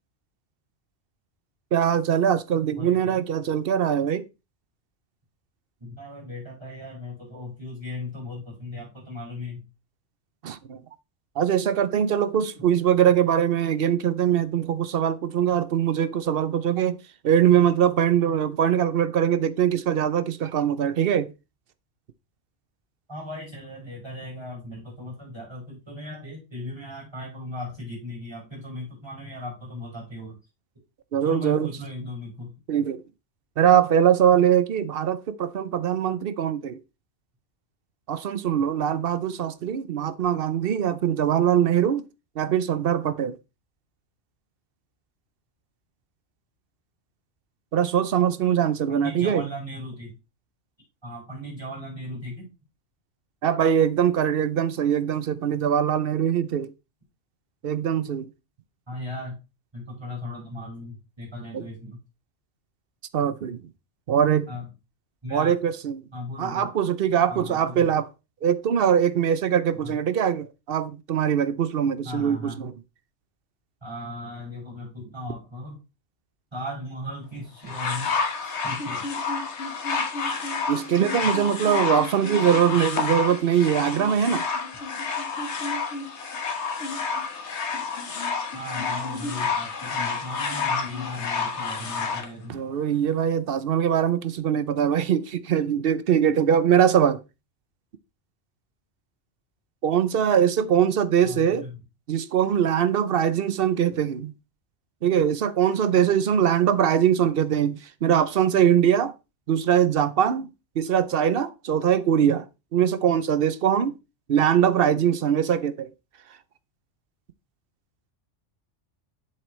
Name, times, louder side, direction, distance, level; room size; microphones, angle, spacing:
voice 1, 1.7-4.2 10.4-10.8 11.4-17.0 17.2-21.3 31.1-31.7 32.7-33.0 33.6-36.8 38.1-42.0 42.4-43.4 47.7-49.5 53.4-56.7 57.6-58.3 61.5-61.6 63.1-63.6 64.1-64.5 65.3-66.0 66.4-68.1 68.4-72.7 80.7-84.5 92.5-97.2 99.8-101.6 102.1-104.3 105.0-109.1 109.5-110.5 110.8-112.5 112.7-113.9 114.3-115.9, right 9 dB, 55° right, 0.8 m, -22 dB
voice 2, 2.8-3.2 5.8-9.6 23.1-30.4 31.2-32.5 48.9-50.2 51.0-52.5 58.9-59.4 59.7-62.0 64.5-64.7 65.2-65.6 66.1-66.7 67.3-67.9 69.8-70.0 72.0-72.7 73.8-75.8 76.5-79.1 88.5-92.6 101.2-101.7, left 1 dB, 20° right, 5.2 m, -37 dB
sound 1, 77.7-92.3 93.1-93.2, left 4 dB, 65° left, 1.5 m, -29 dB
7.7 x 7.3 x 3.2 m
omnidirectional pair, 1.3 m